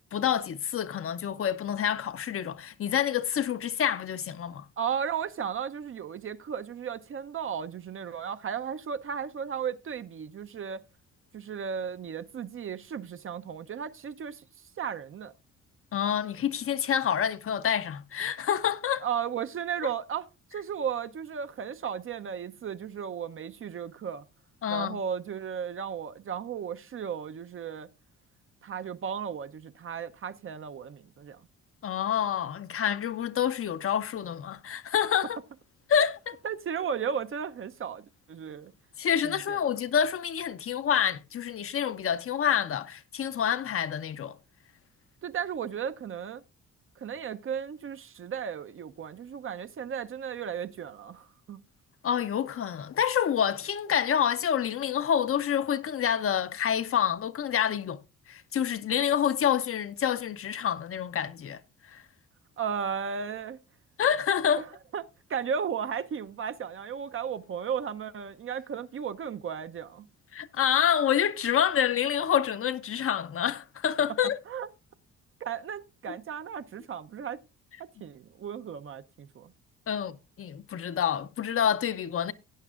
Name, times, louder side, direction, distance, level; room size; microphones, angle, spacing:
voice 1, 0.0-4.7 15.9-19.1 19.8-19.9 24.6-25.0 31.8-35.4 35.9-36.4 39.0-44.4 52.0-58.0 58.3-61.6 61.9-62.0 64.0-64.7 70.3-74.4 76.1-76.2 79.9-82.3, left 9 dB, 45° left, 0.6 m, -27 dB
voice 2, 4.8-10.8 11.3-14.4 14.8-15.3 19.0-24.2 24.7-27.9 28.6-31.4 36.4-38.7 39.2-39.6 45.2-46.4 47.0-51.6 62.6-63.6 64.6-64.7 64.9-70.1 74.5-74.7 75.4-77.4 78.0-79.5, right 7 dB, 45° right, 0.6 m, -35 dB
16.5 x 9.1 x 2.4 m
cardioid pair, 90°, 30 cm